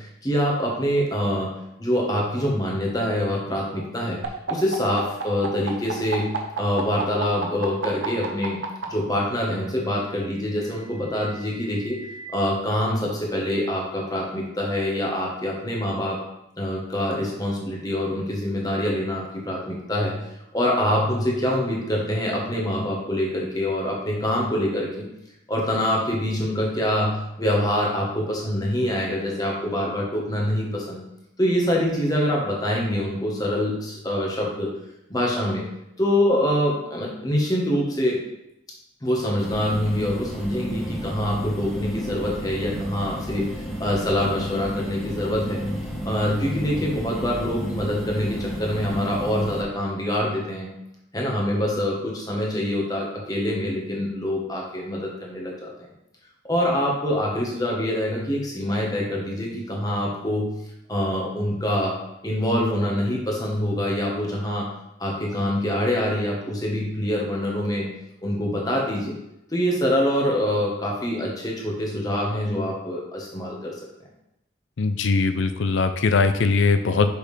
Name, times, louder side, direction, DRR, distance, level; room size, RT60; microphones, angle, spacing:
voice 1, 0.0-4.2 4.5-8.6 8.9-12.0 12.3-16.2 16.6-20.2 20.5-25.1 25.5-31.0 31.4-34.7 35.1-35.6 36.0-38.2 39.0-43.5 43.8-45.6 46.0-50.7 51.1-55.7 56.4-60.6 60.9-61.9 62.2-64.7 65.0-67.9 68.2-69.1 69.5-73.7, left 1 dB, 20° left, -2 dB, 1.2 m, -25 dB
sound 1, 4.2-8.8 10.0-12.3, right 6 dB, 80° right, 0.9 m, -32 dB
sound 2, 39.4-49.6, equal, ahead, 1.0 m, -31 dB
voice 2, 74.8-77.1, left 4 dB, 70° left, 9 dB, 0.5 m, -20 dB
6.2 x 5.2 x 3.3 m, 0.85 s
head